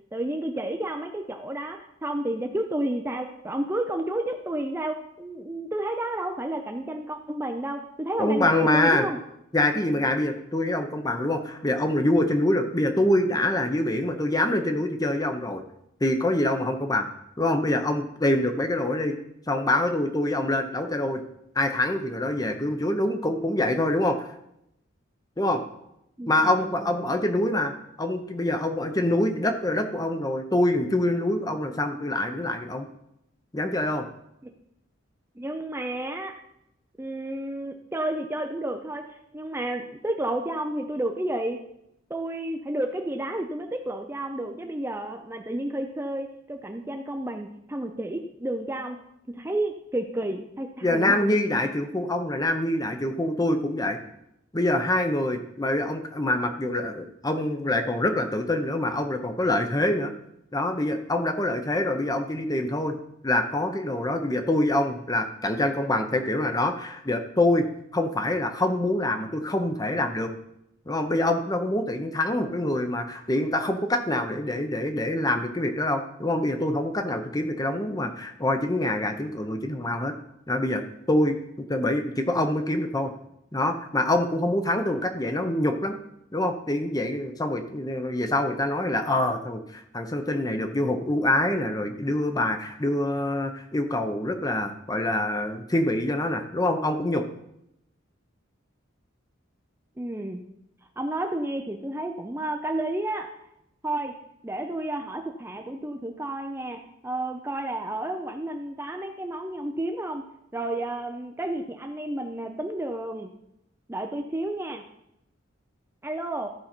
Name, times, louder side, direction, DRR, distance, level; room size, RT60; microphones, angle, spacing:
voice 1, 0.1-9.2 26.2-26.5 26.9-27.1 34.4-34.5 35.4-36.4 37.0-39.0 39.3-41.6 42.1-49.0 49.3-51.4 100.0-100.5 101.0-103.3 103.8-104.1 104.4-110.2 110.5-113.3 113.9-114.8 116.0-116.5, right 1 dB, 10° right, 4 dB, 0.5 m, -31 dB
voice 2, 8.2-9.1 9.5-15.6 16.0-17.1 17.4-19.1 19.5-21.2 21.6-24.3 25.4-25.6 26.3-27.7 28.0-32.9 33.5-34.0 50.8-54.0 54.5-60.1 60.5-63.0 63.2-67.7 67.9-70.3 70.9-80.1 80.5-81.4 81.7-83.1 83.5-86.0 86.3-97.3, left 1 dB, 20° left, 6 dB, 0.8 m, -25 dB
14.0 x 5.4 x 4.4 m, 0.79 s
head